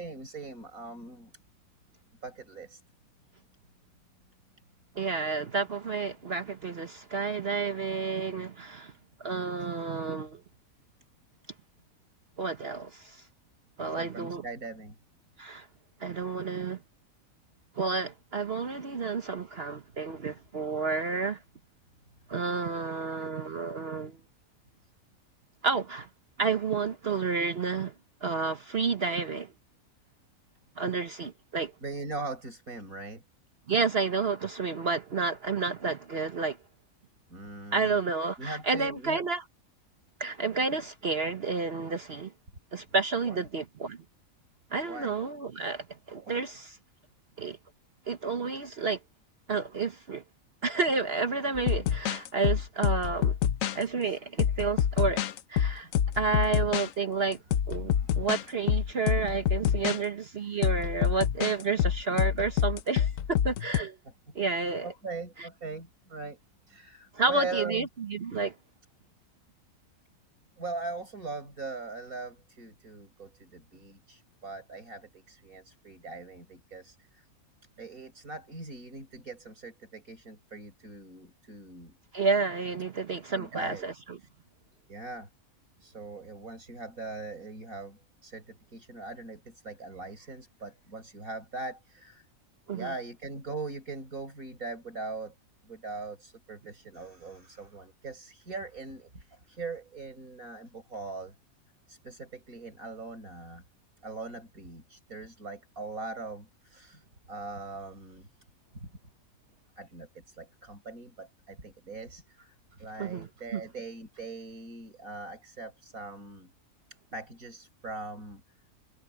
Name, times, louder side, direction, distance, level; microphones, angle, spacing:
voice 1, 0.0-1.4 2.2-2.8 7.4-7.5 13.8-15.0 19.0-19.7 31.8-33.2 37.3-38.0 38.4-39.2 43.2-43.4 44.9-45.1 46.2-46.4 53.9-54.2 55.7-56.1 57.8-58.3 64.0-64.1 64.8-66.4 66.7-67.9 70.6-77.3 77.8-82.0 83.1-83.9 84.2-84.3 84.9-85.3 85.8-92.3 92.7-95.3 95.6-101.3 101.9-103.6 104.0-108.3 108.7-108.9 109.8-116.5 117.1-118.4, right 3 dB, 90° right, 7.4 m, -41 dB
voice 2, 4.9-8.9 9.2-10.4 12.4-13.2 13.8-14.4 15.4-15.7 16.0-16.8 17.7-21.4 22.3-24.2 25.6-26.1 26.4-27.9 28.2-29.5 30.8-31.7 33.7-36.6 37.7-39.4 40.2-42.3 42.7-44.0 44.7-46.7 47.4-47.6 48.1-49.0 49.5-50.2 50.6-53.3 53.7-55.2 55.5-55.9 56.1-57.4 57.7-63.1 63.4-64.0 64.3-64.9 67.1-68.5 82.1-84.2 92.7-92.9 113.0-113.6, right 4 dB, 50° right, 1.2 m, -30 dB
sound 1, 51.6-53.8 54.4-56.9 57.5-58.4 58.7-60.0 60.6-63.8, left 9 dB, 70° left, 1.2 m, -27 dB
omnidirectional pair, 1.4 m